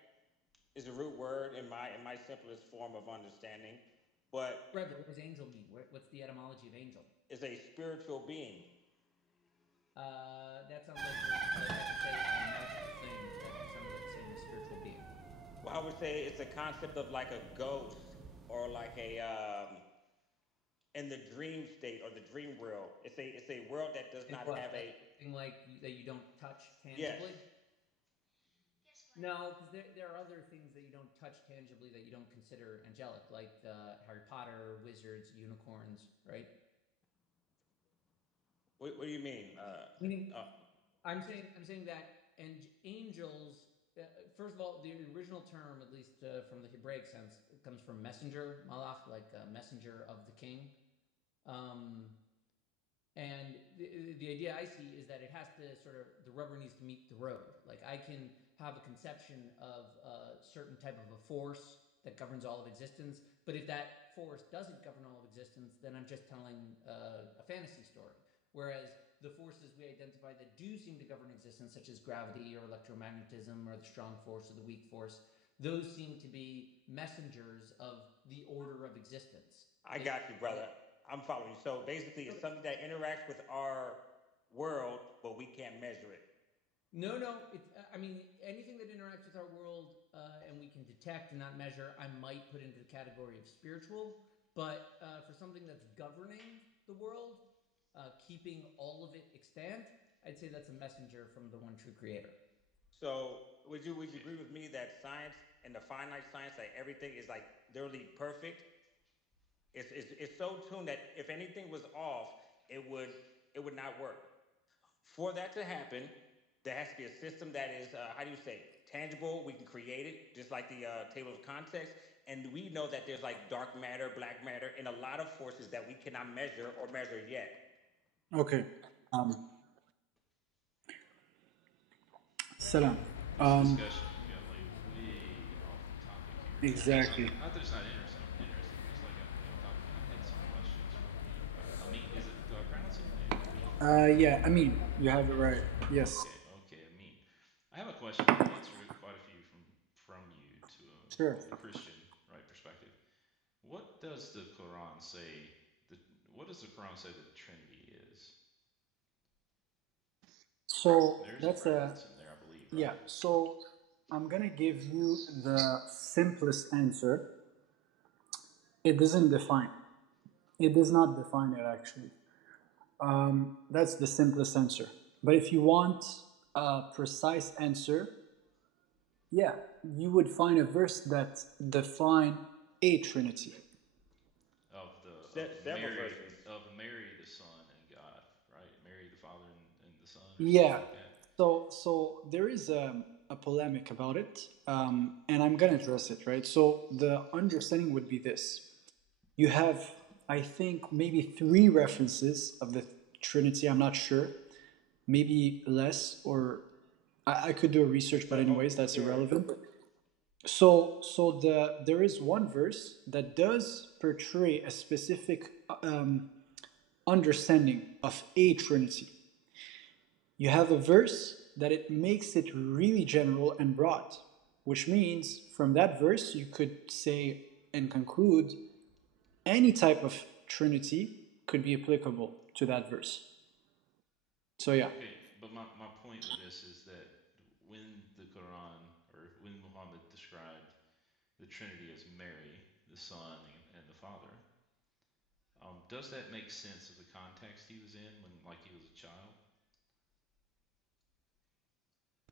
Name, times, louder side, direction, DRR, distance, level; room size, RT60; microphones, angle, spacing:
voice 1, 0.8-3.8 4.3-4.6 7.3-8.7 15.6-18.1 18.5-19.8 20.9-24.9 26.9-27.2 38.8-39.9 40.3-40.4 79.8-80.7 81.0-84.0 84.5-86.2 103.0-103.4 103.6-105.4 105.6-107.4 107.7-108.5 109.7-112.3 112.7-113.1 113.5-114.2 115.1-116.1 116.6-127.5 185.3-186.1 208.1-209.2, left 4 dB, 25° left, 6 dB, 1.0 m, -44 dB
voice 2, 4.7-7.0 10.0-15.1 24.3-24.8 25.2-27.4 29.1-36.5 40.0-40.2 41.0-42.1 42.4-43.7 44.0-50.7 51.4-52.1 53.2-61.8 62.0-68.2 68.5-68.9 69.2-79.6 80.0-80.1 80.5-80.6 82.3-82.4 86.9-94.2 94.6-97.4 97.9-99.9 100.2-102.3, left 10 dB, 50° left, 8 dB, 0.7 m, -49 dB
sound 1, 11.0-19.2, right 3 dB, 25° right, 1.1 m, -43 dB
voice 3, 28.8-29.2 96.4-96.5 104.1-104.2 112.9-113.2 132.8-133.0 133.3-144.1 145.2-145.5 145.9-153.3 153.6-155.6 155.9-158.4 161.2-163.0 164.1-164.3 165.2-165.4 165.9-166.0 184.7-191.4 195.5-195.7 200.0-200.1 234.8-237.1 237.3-241.1 241.4-244.4 245.6-249.3, equal, ahead, 1 dB, 2.0 m, -53 dB
voice 4, 128.3-128.6 129.1-129.4 130.9-131.0 132.6-133.0 133.4-133.8 136.6-137.3 143.8-146.2 148.3-148.5 151.2-151.4 160.7-161.1 161.4-161.9 162.7-163.5 164.1-167.2 168.8-169.7 170.6-172.1 172.5-172.6 173.0-174.9 175.2-176.2 176.5-178.1 179.3-179.6 179.8-181.3 181.6-182.4 182.8-183.6 190.4-190.8 191.4-193.0 193.5-198.6 199.4-199.9 200.3-202.8 203.2-204.3 204.6-204.7 205.1-206.6 207.3-209.4 210.4-215.4 215.7-216.2 217.1-219.0 219.6-219.9 220.4-224.2 224.7-227.3 227.7-228.5 229.5-231.1 231.5-232.3 232.5-233.2 234.6-234.9, right 14 dB, 60° right, 14 dB, 0.3 m, -29 dB
sound 2, 132.6-146.1, left 8 dB, 90° left, 0.5 m, -39 dB
14.0 x 4.9 x 3.9 m, 0.97 s
hypercardioid pair, 100°, 0 cm